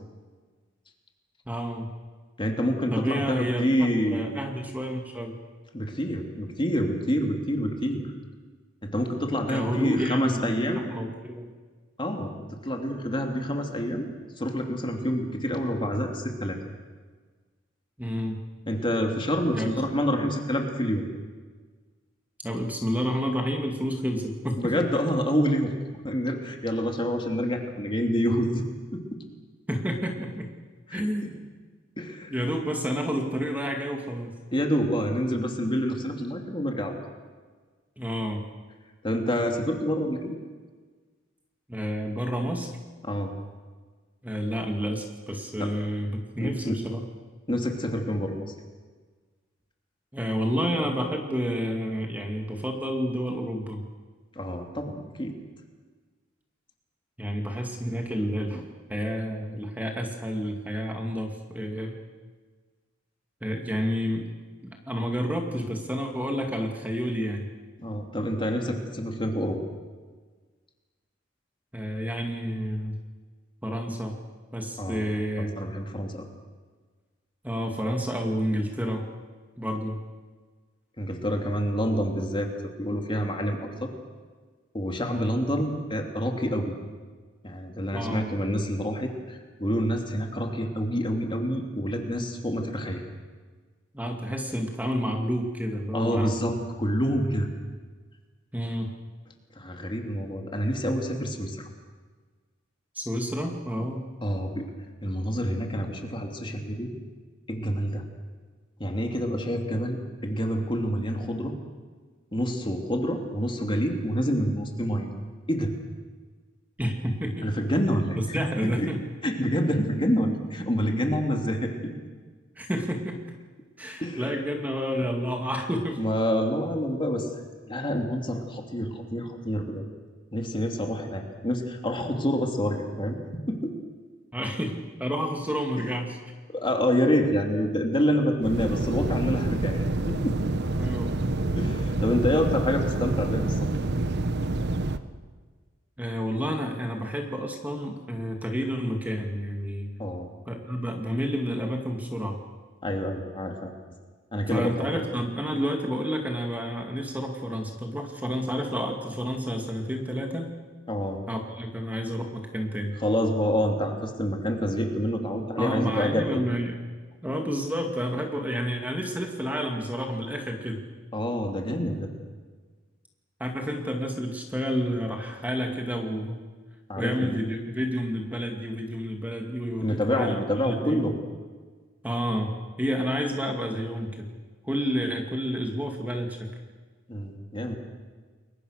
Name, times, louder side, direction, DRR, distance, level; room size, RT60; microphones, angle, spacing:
voice 1, 1.5-1.9 2.9-3.8 4.1-5.3 9.5-11.5 18.0-18.4 19.5-19.7 20.1-20.3 22.4-24.6 29.7-30.5 30.9-31.3 32.3-34.3 38.0-38.4 41.7-42.7 44.2-47.0 50.1-53.8 57.2-58.6 58.9-62.0 63.4-64.3 64.6-67.5 71.7-72.9 73.6-74.2 74.5-75.7 77.4-79.0 79.6-80.0 85.1-85.4 87.9-88.3 93.9-96.3 98.5-98.9 102.9-104.1 116.8-117.5 118.1-119.0 122.6-123.2 123.8-126.0 131.0-131.1 134.3-136.2 140.8-141.2 146.0-150.1 150.4-152.4 154.5-160.5 161.3-163.0 165.6-166.7 167.2-170.8 173.4-176.5 177.0-180.4 180.6-181.0 182.0-184.3 184.6-186.5, equal, 10° right, 2 dB, 2.4 m, -30 dB
voice 2, 2.4-4.2 5.7-8.1 8.8-10.8 12.0-12.3 12.6-14.1 14.4-16.6 18.7-21.1 24.6-25.7 26.0-28.7 28.9-29.0 30.9-31.4 32.0-32.3 34.5-37.0 39.0-40.4 43.0-43.3 45.6-45.7 46.4-46.8 47.5-48.4 54.4-55.3 58.5-58.6 67.8-69.6 74.8-75.1 75.4-76.3 81.0-82.5 82.8-83.9 84.7-86.7 87.4-93.0 95.9-97.5 99.5-101.7 104.2-104.7 105.0-106.9 107.5-108.0 108.8-111.6 112.3-115.1 115.5-115.7 117.4-118.9 119.2-121.9 124.0-124.3 126.0-127.3 127.7-129.8 130.3-133.2 133.5-133.7 135.8-135.9 136.5-140.3 141.6-143.6 150.0-150.3 152.8-153.7 154.3-154.9 160.9-161.2 163.0-166.4 171.1-172.1 176.9-177.3 179.8-181.1 187.1-187.8, equal, 25° left, 3 dB, 2.8 m, -27 dB
sound 1, 138.4-145.0, right 2 dB, 55° right, 1.1 m, -27 dB
29.5 x 22.5 x 6.6 m, 1.4 s
head